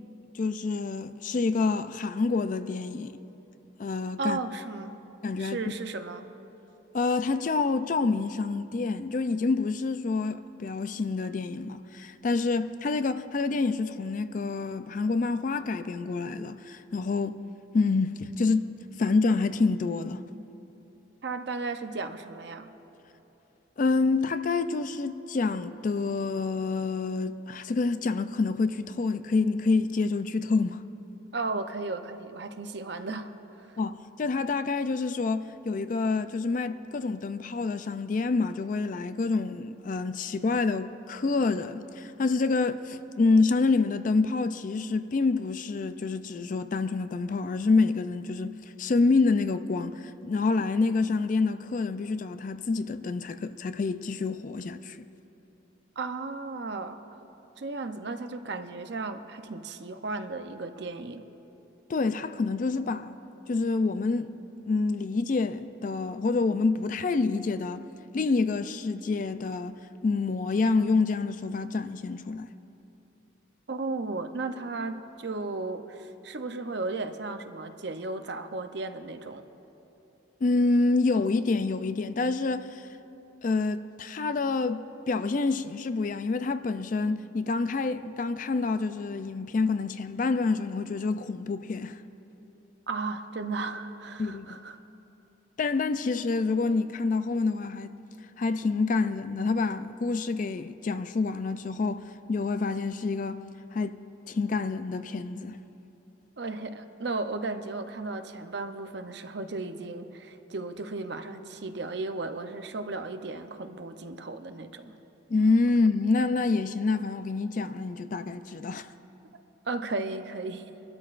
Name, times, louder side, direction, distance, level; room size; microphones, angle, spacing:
voice 1, 0.3-3.1 3.8-4.4 5.2-5.7 6.9-17.4 17.7-20.2 23.8-30.8 33.8-55.0 61.9-63.1 63.5-64.3 64.6-67.8 68.1-69.7 70.0-72.5 80.4-82.9 83.4-92.0 94.2-94.6 95.6-97.9 98.4-103.4 103.7-104.0 104.3-105.6 115.3-118.9, left 3 dB, 40° left, 0.3 m, -27 dB
voice 2, 4.2-5.0 5.4-6.3 21.2-22.7 31.3-33.3 33.6-33.8 56.0-57.2 57.6-61.2 73.7-79.4 92.9-94.8 106.4-115.0 119.7-120.8, right 3 dB, 55° right, 0.6 m, -35 dB
27.0 x 12.5 x 2.5 m
head